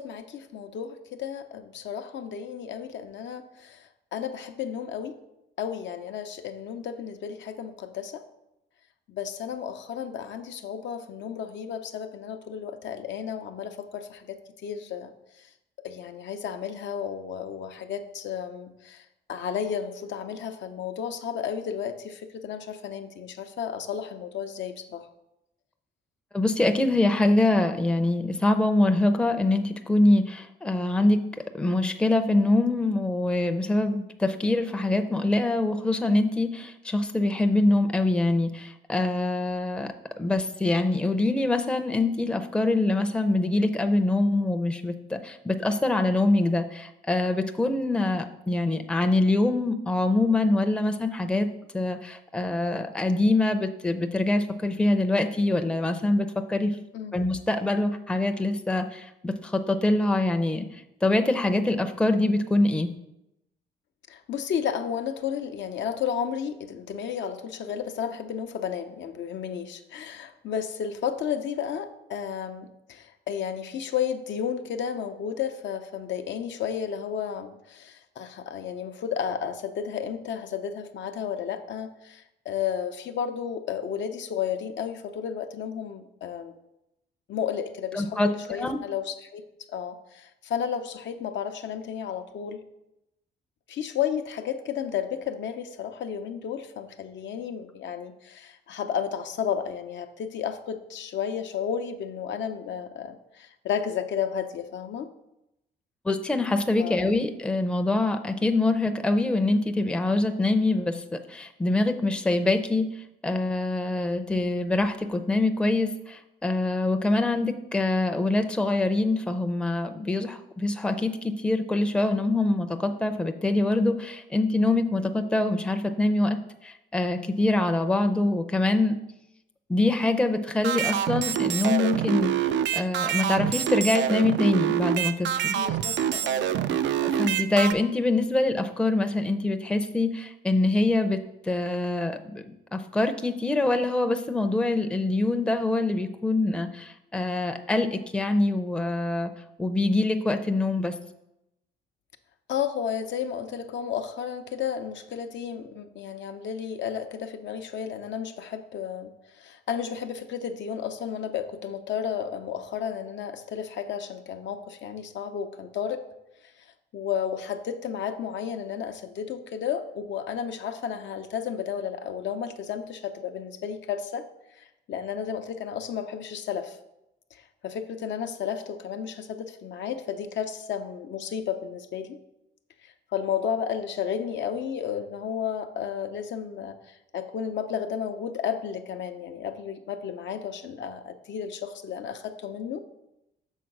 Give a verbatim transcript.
معاكِ في موضوع كده بصراحة مضايقني أوي، لإن أنا أنا باحب النوم أوي، أوي يعني أنا ش النوم ده بالنسبة لي حاجة مقدسة، بس أنا مؤخرًا بقى عندي صعوبة في النوم رهيبة بسبب إن أنا طول الوقت قلقانة وعمّالة أفكّر في حاجات كتير يعني عايزة أعملها و وحاجات آمم عليّا المفروض أعملها، فالموضوع صعب أوي دلوقتي في فكرة إن أنا مش عارفة أنام دي، مش عارفة أصلّح الموضوع إزاي بصراحة. بُصّي، أكيد هي حاجة يعني صعبة ومرهقة إن أنتِ تكوني آآ عندِك مشكلة في النوم، وبسبب تفكير في حاجات مقلقة، وخصوصًا إن أنتِ شخص بيحب النوم أوي يعني. آآ بس يعني قولي لي مثلًا أنتِ الأفكار اللي مثلًا بتيجي لِك قبل النوم ومش بت بتأثّر على نومِك ده، آآ بتكون آه، يعني عن اليوم عمومًا والّا مثلًا حاجات آآ قديمة بت بترجعي تفكّري فيها دلوقتي، والّا مثلًا بتفكّري في إمم. المستقبل وحاجات لسه بتخطّطي لها، يعني طبيعة الحاجات الأفكار دي بتكون إيه؟ بُصّي، لأ، هو أنا طول ال يعني أنا طول عمري د دماغي على طول شغّالة، بس أنا باحب النوم فبانام، يعني ما بيهمنيش. بس الفترة دي بقى آمم، يعني في شوية ديون كده موجودة ف فمضايقاني شوية، اللي هو أه يعني المفروض أ أسدّدها إمتى، هاسدّدها في ميعادها والّا لأ؟ آآ، في برضه أ ولادي صغيّرين أوي، فطول الوقت نومهم آمم مُقلق كده، بيصحوا كل شوية، متوترة؟ فأنا لو صحيت آه، فأنا لو صحيت ما باعرفش أنام تاني على طول. في شوية حاجات كده مدربكة دماغي الصراحة اليومين دول، فمخلّياني م يعني هابقى متعصبة بقى، يعني هابتدي أفقد شوية شعوري بإنه أنا م آآ راكزة كده وهادية، فاهمة؟ بُصّي، أنا حاسة بيكِ ف أوي، الموضوع أكيد مرهق أوي، وإن أنتِ تبقي عاوزة تنامي بس دماغِك مش سايباكِ آآ ت براحتِك وتنامي كويس، آآ وكمان عندِك آه ولاد صغيرين، فهُم بيصحوا بيصحوا أكيد كتير كل شوية ونومهم متقطع، فبالتالي برضه أنتِ نومِك متقطع ومش عارفة تنامي وقت آآ كتير على بعضه، وكمان دي حاجة بتخلّي أصلًا النوم ممكن آآ ما تعرفيش ترجعي تنامي تاني بعد ما تصحي. بالضبط آه. فهمتِ. طيب أنتِ بالنسبة للأفكار مثلًا، أنتِ بتحسّي إن هي بت ب أفكار كتيرة، والّا هو بس موضوع ال الديون ده هو اللي بيكون آآ قالقِك يعني و وبييجي لِك وقت النوم بس؟ آه، هو زي ما قُلت لِك هو مؤخرًا كده المشكلة دي م يعني عاملة لي قَلَق كده في دماغي شوية، لإن أنا مش باحب أنا مش باحب فكرة الديون أصلًا، وأنا ب كنت مضطرة مؤخرًا إن أنا أستلف حاجة عشان كان موقف يعني صعب وكان طارئ. و وحددت ميعاد معين إن أنا أسدده وكده، وأنا مش عارفة أنا هالتزم بده والّا لأ، ولو ما التزمتش هتبقى بالنسبة لي كارثة، لأن أنا زي ما قُلت لِك أنا أصلًا ما باحبش السَلَف، ففكرة إن أنا استلفت وكمان مش هاسدد في الميعاد، فدي كارثة م مصيبة بالنسبة لي. فالموضوع بقى اللي شاغلني أوي إن هو آآ لازم آه، أكون المبلغ ده موجود قبل كمان، يعني قبل قبل ميعاده عشان أ أدّيه للشخص اللي أنا أخدته منه.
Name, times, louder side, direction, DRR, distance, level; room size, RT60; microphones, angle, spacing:
voice 1, 0.0-5.2 5.6-8.2 9.1-15.1 15.8-25.1 56.9-57.2 64.1-86.5 87.3-89.4 89.7-92.6 93.7-105.1 106.8-107.0 135.5-136.8 152.5-166.0 166.9-174.3 174.6-176.8 177.6-182.2 182.8-192.8, left 8 dB, 65° left, 7 dB, 0.6 m, -32 dB
voice 2, 26.3-31.2 31.5-39.9 40.2-51.5 51.7-56.8 57.1-62.9 87.9-88.3 88.6-88.8 106.0-112.9 113.2-129.0 129.7-135.6 137.0-142.4 142.7-149.3 149.6-150.9, left 2 dB, 5° left, 6 dB, 0.5 m, -24 dB
sound 1, 130.6-137.7, right 10 dB, 65° right, 0.4 m, -26 dB
6.4 x 3.9 x 5.8 m, 0.87 s
cardioid pair, 90°, 20 cm